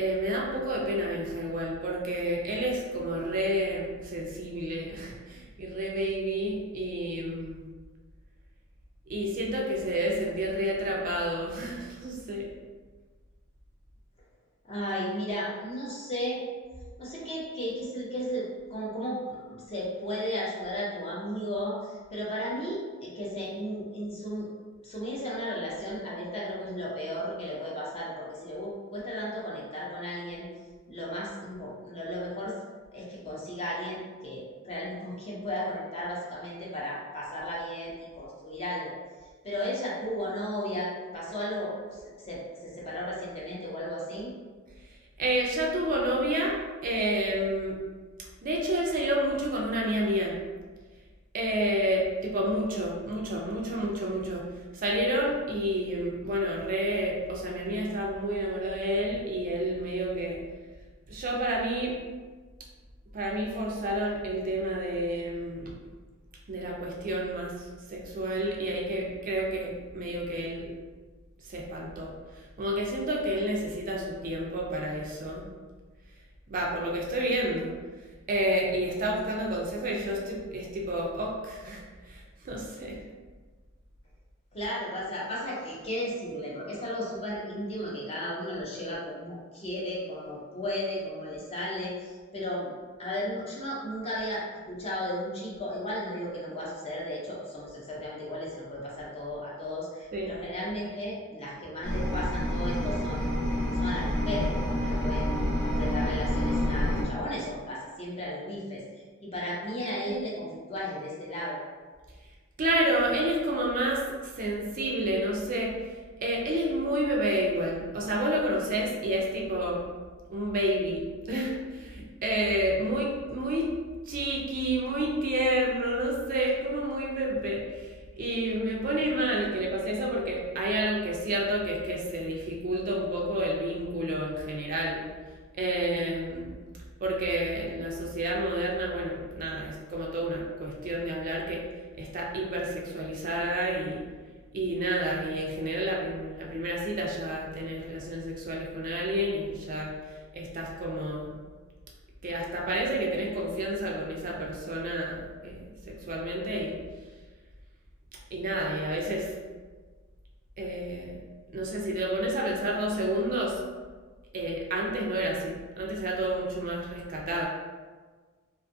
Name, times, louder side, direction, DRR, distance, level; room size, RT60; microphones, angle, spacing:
voice 1, 0.0-7.7 9.1-12.5 45.2-46.6 46.8-47.8 48.4-50.4 51.3-54.4 54.7-60.4 61.1-62.0 63.1-65.7 66.5-70.7 71.5-72.1 72.6-75.5 76.5-77.7 78.3-83.0 100.1-100.3 110.1-110.2 112.6-115.7 116.2-119.8 120.3-123.7 124.1-135.0 135.6-136.5 137.0-141.6 141.9-144.0 144.5-149.9 150.3-151.4 152.2-156.8 158.3-159.3 160.6-161.2 161.5-163.6 164.3-167.5, right 1 dB, 40° right, -1 dB, 0.4 m, -30 dB
voice 2, 14.6-16.4 17.0-24.5 24.8-30.5 30.9-32.5 32.9-39.0 39.4-41.7 42.2-44.3 84.5-92.7 93.0-103.3 103.7-105.3 105.6-108.8 109.2-111.6, equal, 30° left, -5 dB, 0.6 m, -35 dB
sound 1, 101.8-107.0, left 1 dB, 5° left, 1.0 m, -28 dB
2.5 x 2.4 x 2.6 m, 1.4 s
head